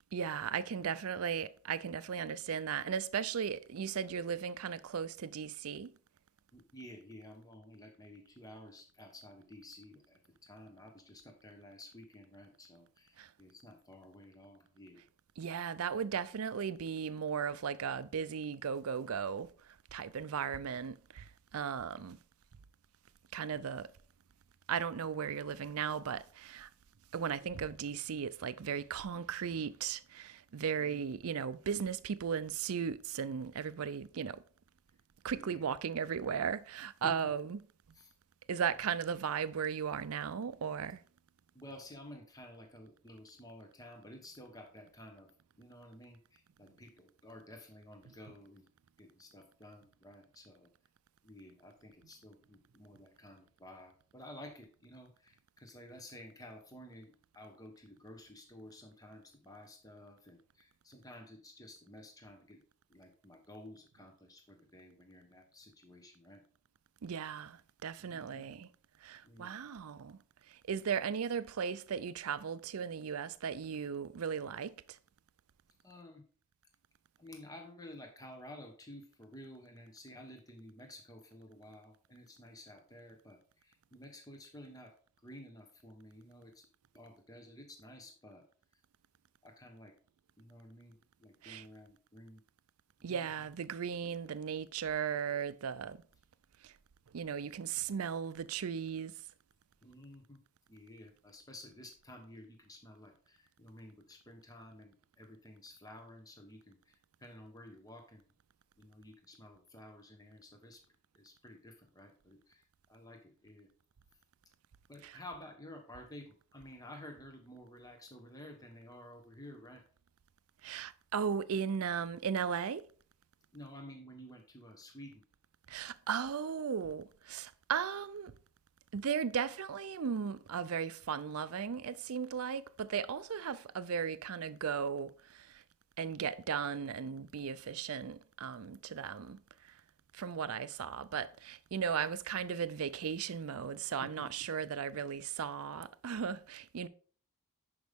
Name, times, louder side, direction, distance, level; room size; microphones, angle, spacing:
voice 1, 0.1-5.9 13.2-13.3 15.4-19.5 19.9-22.2 23.3-23.9 24.7-26.7 27.1-34.4 35.2-37.6 38.5-41.0 67.0-68.7 69.0-70.2 70.5-75.0 91.4-91.6 93.0-96.0 96.6-96.7 97.1-99.1 115.0-115.1 120.6-122.9 125.7-128.3 128.9-135.6 136.0-139.8 140.1-146.9, right 7 dB, 75° right, 0.5 m, -36 dB
voice 2, 6.5-15.0 30.7-31.0 35.3-35.7 37.0-37.3 37.9-38.1 41.5-45.3 45.6-48.7 49.0-50.7 51.2-62.6 62.9-66.4 68.0-68.5 69.2-69.5 75.8-76.2 77.2-84.9 85.2-86.7 86.9-88.4 89.4-89.9 90.4-92.4 93.0-93.5 99.8-100.4 100.7-108.2 108.8-110.8 111.1-113.7 114.9-119.8 123.5-125.2 144.0-144.3, left 1 dB, 15° left, 1.2 m, -53 dB
10.5 x 5.2 x 3.5 m
head